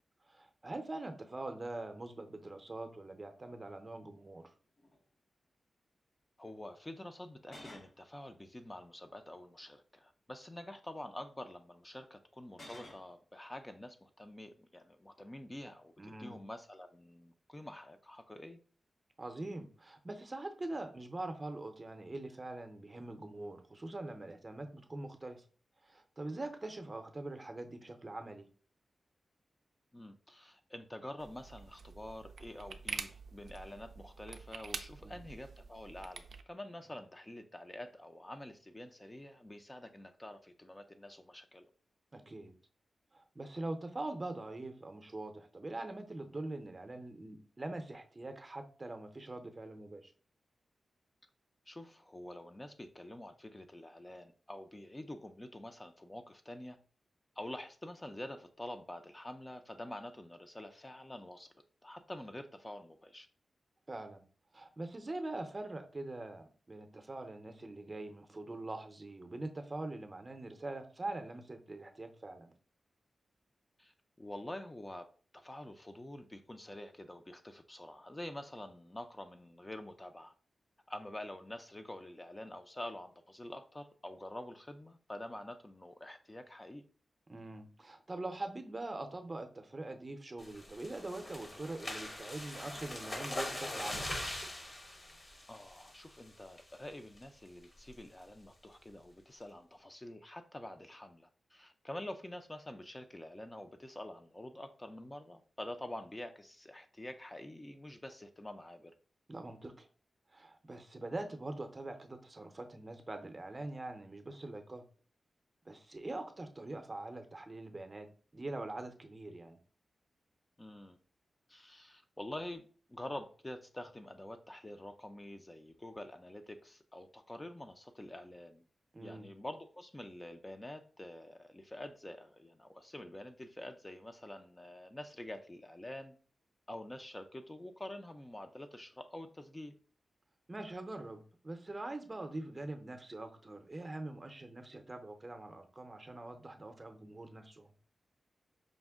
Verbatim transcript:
هل فعلا التفاعل ده مثبت بدراسات ولا بيعتمد على نوع الجمهور؟ هو في دراسات بتأكد إن التفاعل بيزيد مع المسابقات أو المشاركة، بس النجاح طبعا أكبر لما المشاركة تكون مرتبطة بحاجة الناس مهتمي يعني مهتمين بيها وبتديهم امم مثلا قيمة حق- حقيقية. عظيم. بس ساعات كده مش بعرف ألقط يعني إيه اللي فعلا بيهم الجمهور، خصوصا لما الاهتمامات بتكون مختلفة. طب إزاي أكتشف أو أختبر الحاجات دي بشكل عملي؟ مم. أنت جرب مثلا اختبار A أو B بين إعلانات مختلفة وشوف مم. أنهي جاب تفاعل أعلى، كمان مثلا تحليل التعليقات أو عمل استبيان سريع بيساعدك إنك تعرف اهتمامات الناس ومشاكلهم. أكيد. بس لو التفاعل بقى ضعيف أو مش واضح، طب إيه العلامات اللي تدل إن الإعلان لمس احتياج حتى لو مفيش رد فعل مباشر؟ شوف، هو لو الناس بيتكلموا عن فكرة الإعلان أو بيعيدوا جملته مثلا في مواقف تانية، أو لاحظت مثلا زيادة في الطلب بعد الحملة، فده معناته إن الرسالة فعلا وصلت حتى من غير تفاعل مباشر. فعلا. بس إزاي بقى أفرق كده بين التفاعل الناس اللي جاي من فضول لحظي وبين التفاعل اللي معناه إن الرسالة فعلا لمست الاحتياج فعلا؟ والله هو تفاعل الفضول بيكون سريع كده وبيختفي بسرعة، زي مثلا نقرة من غير متابعة. أما بقى لو الناس رجعوا للإعلان أو سألوا عن تفاصيل أكتر أو جربوا الخدمة، فده معناته إنه احتياج حقيقي. إمم. طب لو حبيت بقى أطبّق التفرقة دي في شغلي، طب إيه الأدوات أو الطرق اللي بتساعدني أرصد النوعين دول بشكل عملي؟ آه، شوف أنت، راقب الناس اللي بتسيب الإعلان مفتوح كده وبتسأل عن تفاصيل حتى بعد الحملة. كمان لو في ناس مثلا بتشارك الإعلان أو بتسأل عن العروض أكتر من مرة، فده طبعا بيعكس احتياج حقيقي مش بس اهتمام عابر. ده منطقي. بس بدأت برضه أتابع كده تصرفات الناس بعد الإعلان يعني مش بس اللايكات. بس إيه أكتر طريقة فعّالة لتحليل البيانات دي لو العدد كبير يعني؟ امم والله جرب كده تستخدم أدوات تحليل رقمي زي جوجل أناليتكس أو تقارير منصات الإعلان. يعني إمم. برضو قسم ال- البيانات آه، لفئات زي يعني، أو قسم البيانات دي لفئات زي مثلا آه، ناس رجعت للإعلان أو ناس شاركته، وقارنها بمعدلات الشراء أو التسجيل. ماشي هاجرّب. بس لو عايز بقى أضيف جانب نفسي أكتر، إيه أهم مؤشر نفسي أتابعه كده مع الأرقام عشان أوضّح دوافع الجمهور نفسه؟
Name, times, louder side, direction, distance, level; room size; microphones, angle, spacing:
voice 1, 0.3-4.4 16.0-16.4 19.2-25.4 25.8-28.5 35.0-35.2 42.1-42.5 43.1-50.1 63.9-64.2 64.5-72.5 87.3-94.2 109.3-109.9 110.3-114.8 115.7-119.6 128.9-129.3 140.5-147.7, right 2 dB, 35° right, 0.6 m, -43 dB
sound 1, 4.4-4.5 4.8-5.0 7.4-7.9 9.2-9.6 12.5-13.1, left 1 dB, 65° left, 1.5 m, -52 dB
voice 2, 6.4-18.6 29.9-41.7 51.7-56.8 57.4-61.5 61.8-63.3 73.8-75.1 75.3-80.3 80.9-86.8 95.5-108.9 120.6-121.0 121.5-128.6 129.0-136.1 136.7-139.7, left 1 dB, 20° left, 0.4 m, -47 dB
Revolver Reload, 31.2-36.4, right 5 dB, 80° right, 0.3 m, -46 dB
sound 2, 90.4-96.2 96.6-96.8 97.2-97.3 97.6-97.9, left 1 dB, 45° left, 1.0 m, -42 dB
5.1 x 2.1 x 3.5 m
cardioid pair, 65°, 0 cm